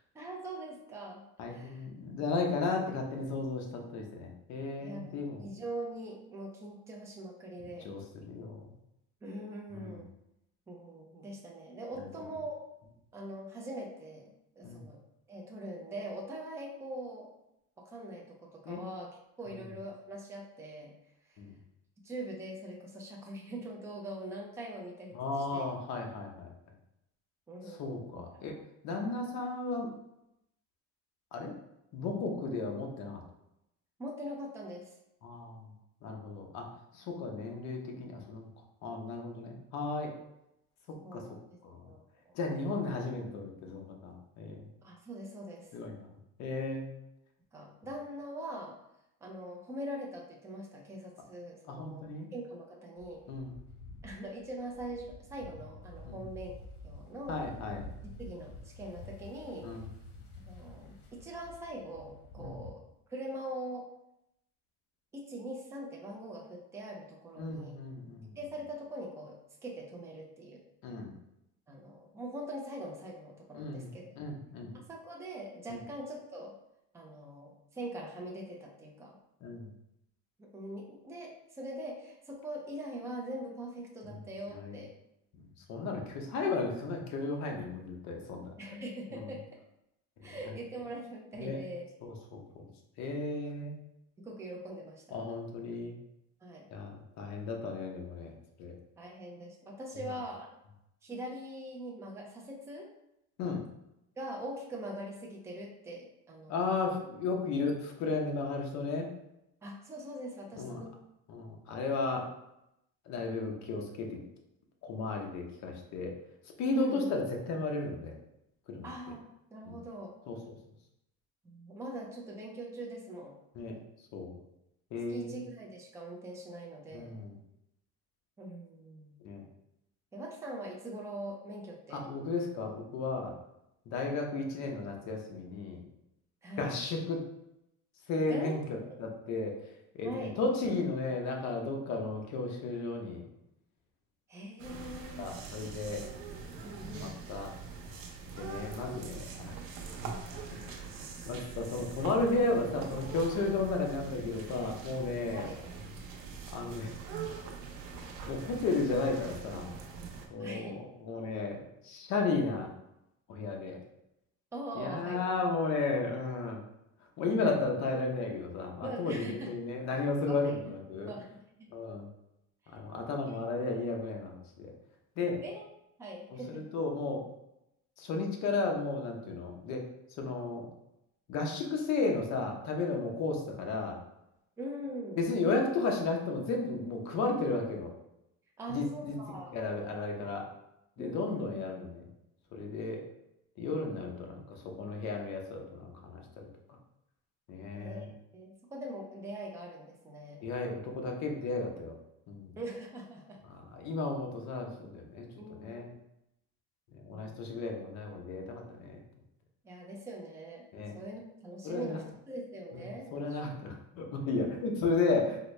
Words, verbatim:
あ、そうですか。はい。じゃないかなって勝手に想像したとですね。いや、えー、でも、異常にもう緊張しまくりで。緊張するよ。ううん。ん、うん、でしたね。で、大丈夫。夫も、あの、初めて、うん。その、え、取るんで、お互い、こう、わかんないとことかえ、は、結構いろいうん。ろ話し合って、うん。YouTube でそれこそ釈明の動画を何回も見たりして、ああー、はいはいはいはい。うん、そうか。え、旦那さんは、あれ母国では持ってなかったの？持ってなかったんです。ああ、なるほど。あ、そうか、年齢的に、あ、そんなもんか。ああ、なるほどね。はーい。そっかそっそうなんですか。よ。じゃあ、日本で初めて取るって、そのパターン。えー、あ、そうです、そうです。すごいな。えか、旦那は、あの、褒められたって言ってました、警ー、あ、察、そあ、本当の、に。検官の方に、うん。あの、一番最初、最後の、あの、うん。本勉強のはいはい。実技の試験の時に、うん。あの、一番最後、うん。こう、車をいち、に、さんって番号が振ってあるところうん。に、うん。指定されたところにこう、つけて止めるっていう、うん。あの、もう本当に最後の最後のところなんですうん。けど、うん。うん。あそこで若うん。干ちょっと、あの、線からはみ出てたっていうか、うん。うんで、それで、そこ以外は全部パーフェクトだったうんない。よって。そんなの、きょ最後までそんなの許容範囲だよ、もう絶対、そんな。うん。えー言ってもらえるみたいね、で、そうそうそう。えー、すごく喜んでましあ、た。本当に。いはい。や、大変だったね、でもね、それ。大変です。私ね。は、左に曲が、左折うん。が大きく曲がりすぎてるって、あの、ああ、ふよくいる。膨らんで曲がる人ね。あ、そうそうです。私、うん。その、うん、あれは、なるべく気をつけて、小回りで利かして、スピード落としうん。たら絶対回れるので、車って。ああ、なるうん。ほど。そうそうそうそまだちょっと勉強中ですもん。う。ね、そう。え月いちぐー、らいでしか運転しないので。うん。うん。ね。え、脇さんはいつ頃免許っあ、て？僕ですか？僕は、大学いちねんの夏休みに、合はい。宿制え免許だって、えっとね、はい。栃木のね、だからどっかの教習所に、へえ。あ、それで決まった。でね、まずね、まずさ、その泊まる部屋がさ、その教習所の中にあったんだけどさ、もうね、はい。あのね、もうホテルじゃないからさ、はい。もう、もうね、シャリーなお部屋で、いおー、はい。やー、もうね、うん。もう今だったら耐えられないけどさ、まあ、当時別にね、何をするわけでもなく、はい。うん、あの頭も洗えりゃいいやぐらいの話で。で、え、はい。そうすると、もう、初日からもう、なんていうので、その、合宿生のさ、ためのもうコースだから、うん。別に予約とかしなくても全部もう組まれてるわけよ。あ、実、そうか。実やら、あられから。で、どんどんやるのね。それで、夜になるとなんかそこの部屋のやつだとなんか話したりとか。ねえー、そこでも出会いがあるんですね。え。出会い、男だけ出会いだったよ。うん。あー、今思うとさ、そうだよね。ちょっとね、うん。ね、同じ年ぐらいの女の子に出会いたかったね。と思っいや、ですよね。てね。そういうの楽しみのそれはな、一つですようん、ね。それはなかった。まあいいや。それで、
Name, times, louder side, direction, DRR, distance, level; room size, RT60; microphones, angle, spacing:
voice 1, 0.1-1.9 4.8-7.9 9.2-10.1 10.7-12.6 13.1-15.0 15.3-17.3 17.8-20.9 21.3-21.4 22.0-25.7 27.5-28.2 34.0-34.9 41.0-41.6 41.9-42.3 44.8-45.7 47.5-48.7 49.2-53.2 54.0-56.5 56.8-57.4 58.2-59.7 60.5-62.8 63.1-63.9 65.1-67.8 68.4-70.6 71.7-74.1 74.9-76.5 76.9-79.2 80.4-84.9 88.6-89.4 90.2-91.9 94.2-95.2 96.4-96.7 99.0-100.5 101.0-102.9 104.2-106.8 109.6-111.0 116.7-117.1 118.8-120.1 121.4-123.4 125.1-127.2 128.4-129.2 130.1-132.0 136.4-136.7 138.3-138.6 139.1-139.2 140.0-140.4 144.3-145.3 146.6-147.2 150.1-150.4 155.3-155.6 160.4-160.8 164.5-165.2 168.8-169.5 170.3-170.5 171.0-171.7 172.6-172.8 173.3-173.4 175.4-175.6 176.0-176.6 184.6-185.2 188.6-189.6 191.0-191.9 197.7-198.1 198.3-200.5 202.6-203.4 205.4-205.8 207.1-207.4 209.6-210.7 210.9-213.4, right 1 dB, 10° right, -1 dB, 0.3 m, -42 dB
voice 2, 1.4-5.4 7.8-8.6 9.7-10.0 12.0-12.1 14.6-14.8 18.7-18.8 21.4-21.5 25.1-26.5 27.8-28.5 28.8-29.9 31.3-31.5 31.9-33.2 35.2-35.7 36.0-36.7 36.9-38.5 38.8-40.1 41.1-41.2 41.6-41.8 42.3-44.6 45.7-46.1 46.4-46.9 51.7-52.3 53.3-53.5 56.0-56.2 57.3-57.8 59.6-59.8 62.4-62.6 67.4-68.3 70.8-71.2 73.5-73.9 74.2-74.8 79.4-79.7 84.1-84.2 84.5-84.8 85.7-88.8 89.1-89.3 90.2-90.5 91.4-91.6 92.0-92.4 93.0-93.8 95.1-95.9 96.7-98.3 98.6-98.7 103.4-103.6 106.5-109.1 110.6-110.8 111.3-112.3 113.1-114.2 114.8-116.1 116.6-118.2 118.7-118.9 119.7-119.8 120.3-120.4 123.6-123.8 124.1-124.3 124.9-125.4 126.9-127.4 129.2-129.4 131.9-133.3 133.9-135.8 136.6-137.2 138.1-138.6 139.0-139.6 139.9-143.2 145.2-146.0 146.9-147.5 148.4-149.5 151.0-155.5 156.5-156.9 158.3-159.7 160.3-162.7 163.3-163.8 164.8-166.6 167.2-171.1 171.7-172.1 172.7-174.7 175.2-175.4 176.3-177.3 178.0-179.9 180.2-180.7 181.3-184.0 185.2-187.9 188.7-190.5 191.0-192.0 192.5-193.0 193.6-196.5 197.5-198.1 200.4-201.9 202.3-202.5 203.5-205.9 206.9-209.0 210.7-210.9 211.6-212.0 212.7-212.8 213.1-215.4, left 3 dB, 55° left, 2 dB, 0.7 m, -34 dB
sound 1, 53.0-62.7, left 2 dB, 90° left, 1.0 m, -49 dB
sound 2, 144.6-160.3, right 5 dB, 90° right, 0.6 m, -43 dB
4.0 x 2.0 x 3.1 m, 0.84 s
cardioid pair, 165°, 34 cm